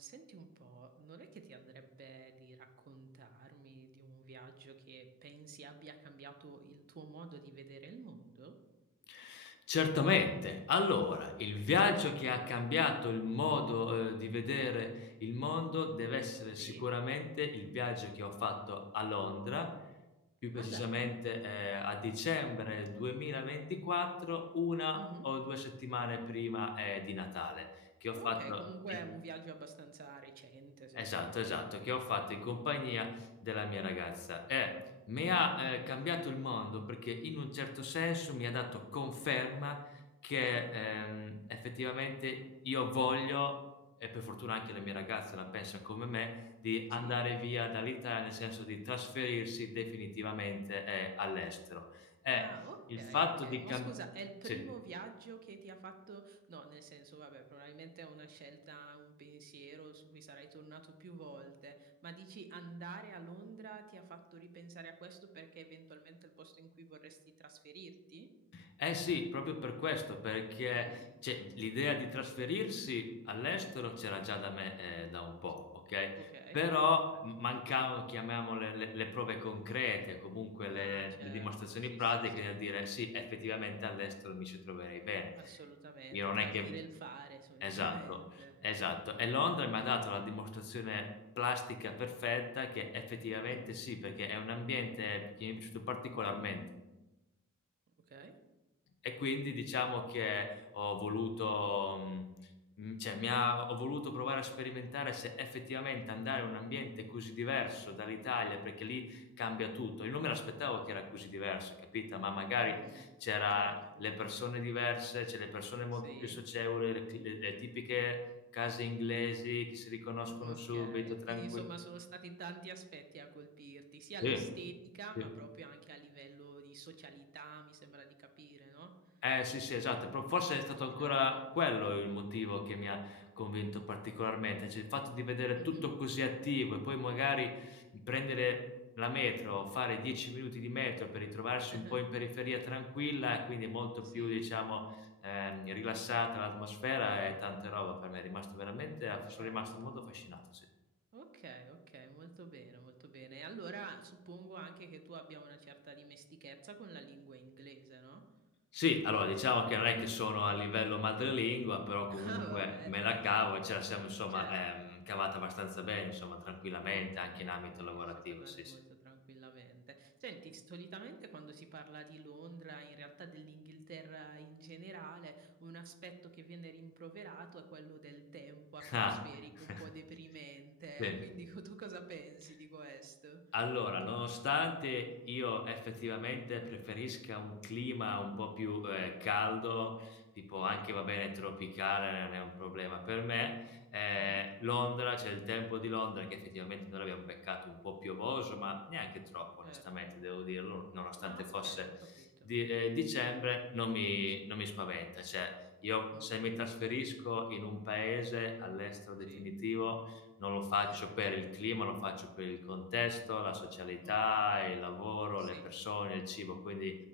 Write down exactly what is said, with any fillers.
Senti un po', non è che ti andrebbe di raccontarmi di un viaggio che pensi abbia cambiato il tuo modo di vedere il mondo? Certamente. Allora, il viaggio che ha cambiato il modo, uhm, di vedere il mondo deve essere Sì? sicuramente il viaggio che ho fatto a Londra, più Ma dai. precisamente, ehm, a dicembre duemilaventiquattro, una Mh-mh. o due settimane prima, ehm, di Natale, che ho Okay, fatto comunque è un in viaggio abbastanza recente, se Esatto, esatto, che ho fatto in compagnia della mia ragazza e mi ha, ehm, cambiato il mondo perché in un certo senso mi ha dato conferma che, ehm, effettivamente io voglio, e per fortuna anche la mia ragazza la pensa come me, di Sì? andare via dall'Italia, nel senso di trasferirsi definitivamente, ehm, all'estero. E Ah, il okay, fatto okay. di Ma scusa, cam è il primo sì. viaggio che ti ha fatto no, nel senso, vabbè, probabilmente è una scelta, un pensiero su cui sarai tornato più volte, ma dici andare a Londra ti ha fatto ripensare a questo perché eventualmente è il posto in cui vorresti trasferirti? Eh sì, proprio per questo, Okay. perché cioè l'idea di trasferirsi all'estero c'era già da me, ehm, da un po', okay, Okay. però m mancavano, chiamiamole, le le prove concrete, comunque Ah, le le certo. dimostrazioni Sì, sì, pratiche nel sì. dire: "Sì, effettivamente all'estero mi ci troverei bene". Io Assolutamente, non è tra il dire e il che fare esatto, solitamente. esatto. E Londra m'ha dato la dimostrazione plastica perfetta che effettivamente sì, perché è un ambiente che mi è piaciuto particolarmente. Okay. E quindi diciamo che ho voluto mhmm, mhmm, cioè mi ha ho voluto provare a sperimentare se effettivamente andare in un ambiente così diverso dall'Italia, perché lì cambia tutto. Io non me l'aspettavo che era così diverso, capito, ma magari Mh, c'era certo. le persone diverse, cioè le persone molto più Sì. socievoli, le ti le le tipiche case inglesi che si riconoscono subito, Okay, quindi insomma tranqui sono stati tanti aspetti a colpirti, sia sì, l'estetica, ma sì. proprio anche a livello di socialità, mi sembra di capire, no? Eh sì, sì, esatto. Pro forse è stato Okay. ancora quello il motivo che mi ha convinto particolarmente, cioè il fatto di vedere Mh-mh. tutto così attivo e poi magari prendere la metro, fare dieci minuti di metro per ritrovarsi un po' in periferia tranquilla e quindi molto più, Sì. diciamo, ehm, rilassata l'atmosfera e tante roba per me. È rimasto veramente a sono rimasto molto affascinato, sì. Okay, okay, molto bene, molto bene. E allora suppongo anche che tu abbia una certa dimestichezza con la lingua inglese, no? Sì, allora diciamo che non è che sono a livello madrelingua, però Ah, comunque vabbè me la dai. cavo e ce la siamo insomma, Certo. ehm, cavata abbastanza bene, insomma, tranquillamente, anche in Okay, ambito quindi riesci a lavorativo, sì, parlarlo sì. molto tranquillamente. Senti, solitamente quando si parla di Londra, in realtà dell'Inghilterra in generale, un aspetto che viene rimproverato è quello del tempo Ah. atmosferico un po' deprimente. Quindi Sì. co tu cosa pensi di questo? Allora, nonostante io effettivamente preferisca un clima un po' più, ehm, caldo, tipo anche va bene tropicale, non è un problema per me, Mh-mh. ehm, Londra, cioè il tempo di Londra che effettivamente noi l'abbiamo beccato un po' piovoso, ma neanche troppo Certo. onestamente devo dirlo, nonostante Ah, okay, ho fosse capito. di ehm, dicembre, non mi non mi spaventa. Cioè io se mi Okay. trasferisco in un paese all'estero Sì. definitivo, non lo faccio per il clima, lo faccio per il contesto, la Mh-mh. socialità, il lavoro, le Sì. persone, il cibo, quindi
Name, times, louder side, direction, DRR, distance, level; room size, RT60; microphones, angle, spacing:
voice 1, 0.0-8.6 16.6-16.9 20.4-21.1 24.9-25.3 28.1-31.8 32.5-32.7 35.6-35.9 40.5-40.7 46.9-47.2 52.3-68.3 70.7-71.1 76.2-76.6 80.7-82.1 82.4-82.5 85.3-89.3 93.5-93.6 98.1-98.3 112.6-113.1 113.5-114.1 115.9-116.4 120.3-128.9 130.7-131.2 135.6-135.9 141.7-142.0 144.0-144.4 149.3-150.0 151.1-158.3 160.4-160.6 162.1-163.4 164.3-164.6 166.9-183.4 190.5-190.8 194.1-194.4 199.6-200.2 201.2-202.5 206.1-206.4 209.3-209.5 210.8-211.0 214.0-214.6 215.4-215.7, right 5 dB, 40° right, 8 dB, 0.3 m, -50 dB
voice 2, 9.1-19.7 20.4-28.6 28.9-29.0 30.9-34.7 35.1-39.9 40.2-42.4 42.6-43.6 44.0-52.4 52.9-53.9 68.5-75.6 75.9-76.1 76.5-85.3 86.1-86.7 87.6-88.2 88.6-91.1 91.4-96.7 99.0-102.2 102.8-113.7 114.0-118.2 118.5-121.6 124.2-124.4 125.2-125.3 129.2-138.6 139.0-150.4 158.7-168.7 178.8-179.2 179.7-179.8 181.0-181.2 183.5-201.9 202.4-205.5 205.8-216.9, left 5 dB, 50° left, 6 dB, 0.3 m, -37 dB
4.6 x 2.2 x 4.0 m, 1.0 s
head